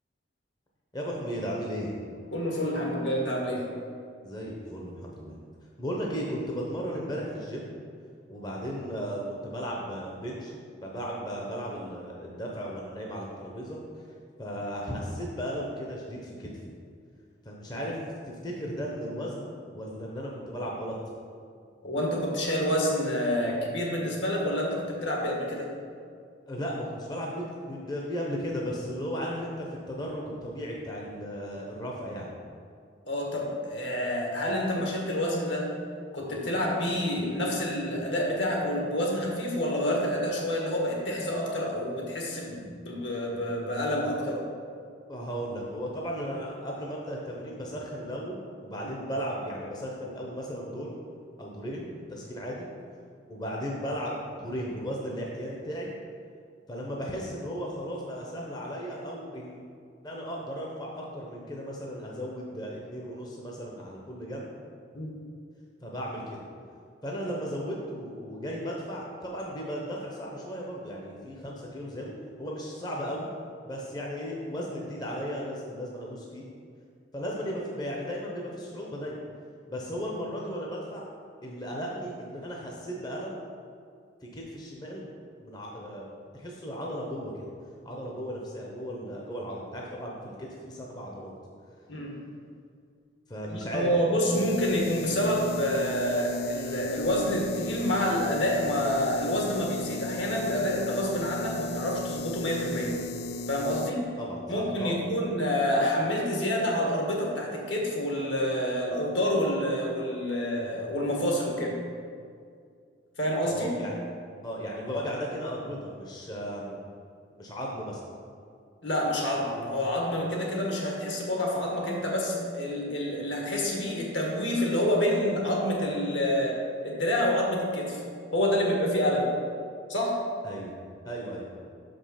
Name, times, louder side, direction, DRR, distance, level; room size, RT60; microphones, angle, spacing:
voice 1, 0.9-1.9 4.2-5.4 5.8-7.7 8.3-10.5 10.8-13.8 14.4-16.5 17.4-18.0 18.4-21.0 26.5-32.3 45.1-50.9 51.4-52.7 53.3-55.9 56.7-59.6 60.0-64.5 65.8-66.4 67.0-72.1 72.4-73.3 73.6-76.5 77.1-79.2 79.7-81.0 81.4-83.4 84.2-85.1 85.4-87.5 87.8-91.3 93.3-93.9 104.2-105.0 113.5-114.0 114.4-116.8 117.4-118.0 130.4-130.7 131.0-131.5, equal, 20° left, -2 dB, 0.7 m, -35 dB
voice 2, 2.3-3.7 21.8-25.7 33.1-35.7 36.1-44.4 64.9-65.1 91.9-92.1 93.5-102.9 103.5-104.1 104.5-111.8 113.2-113.7 118.8-128.0 128.3-129.3 129.9-130.2, equal, 70° left, -1 dB, 1.5 m, -28 dB
sound 1, 94.3-103.9, left 2 dB, 55° left, 0.3 m, -36 dB
6.2 x 5.3 x 5.7 m, 2.2 s
head